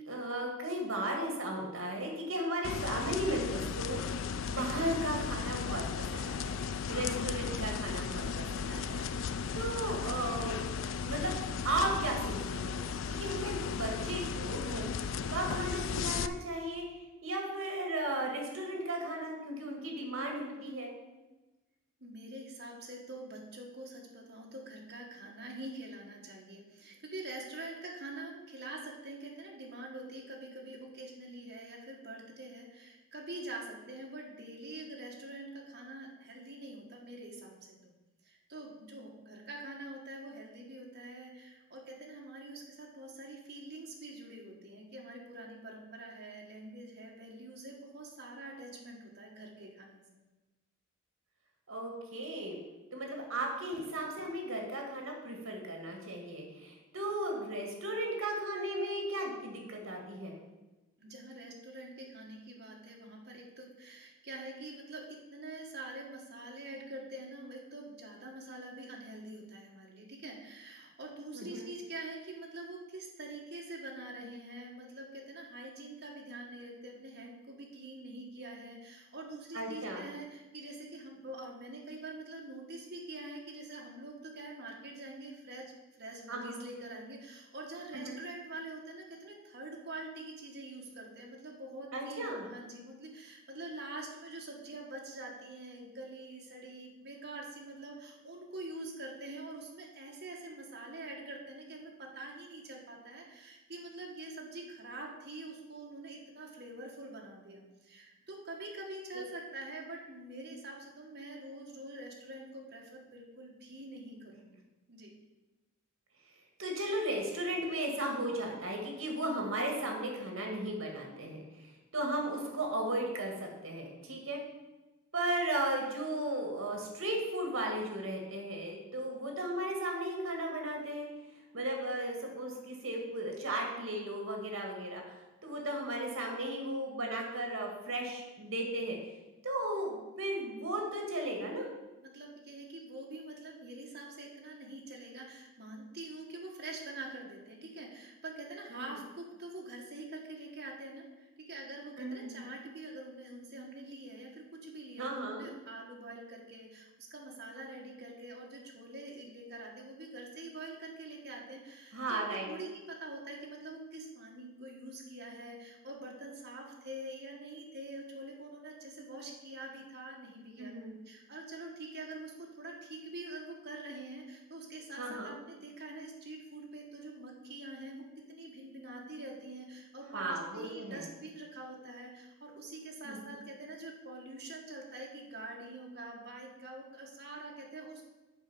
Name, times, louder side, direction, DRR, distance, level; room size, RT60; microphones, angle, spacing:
voice 1, 0.1-4.1 4.5-9.0 9.5-10.7 11.0-11.4 11.6-14.9 15.3-16.8 17.2-20.9 51.7-52.6 52.9-60.4 71.3-71.7 79.5-80.1 86.3-86.6 87.9-88.2 91.9-92.5 109.1-109.2 116.6-121.4 121.9-124.4 125.1-131.1 131.5-135.1 135.4-139.0 139.4-141.7 148.7-148.9 152.0-152.4 155.0-155.5 161.9-162.5 170.6-170.9 175.0-175.4 180.1-181.1 183.1-183.3, right 1 dB, 75° right, 1 dB, 1.8 m, -35 dB
sound 1, 2.6-16.3, left 6 dB, 70° left, 0.4 m, -36 dB
voice 2, 22.0-37.9 38.2-50.0 61.0-114.5 114.9-115.1 142.0-170.7 171.1-188.0, right 2 dB, 50° right, -1 dB, 1.8 m, -45 dB
8.0 x 4.8 x 6.9 m, 1.1 s
head